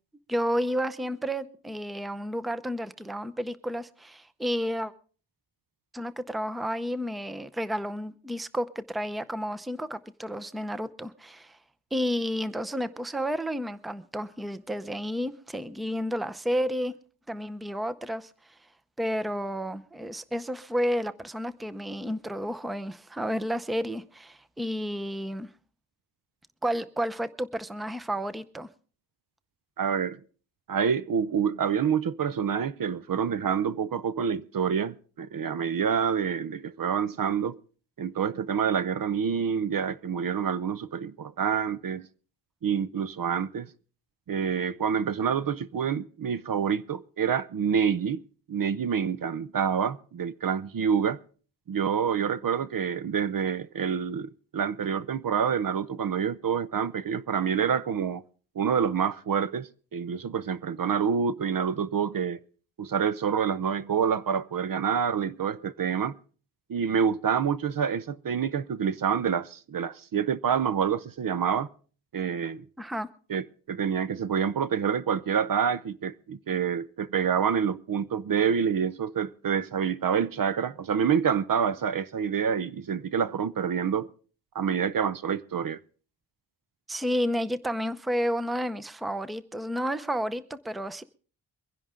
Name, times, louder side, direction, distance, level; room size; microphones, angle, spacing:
voice 1, 0.3-4.9 5.9-11.6 11.9-16.9 17.3-18.6 19.0-25.5 26.6-28.7 72.8-73.1 86.9-91.0, equal, ahead, 0.6 m, -31 dB
voice 2, 29.8-30.2 30.7-37.6 38.0-42.1 42.6-43.7 44.3-48.2 48.5-51.2 51.7-58.2 58.6-62.4 62.8-66.2 66.7-71.7 72.1-72.6 73.3-84.1 84.5-85.8, right 7 dB, 50° right, 0.6 m, -27 dB
23.5 x 10.5 x 3.7 m
wide cardioid pair, 130°, 43 cm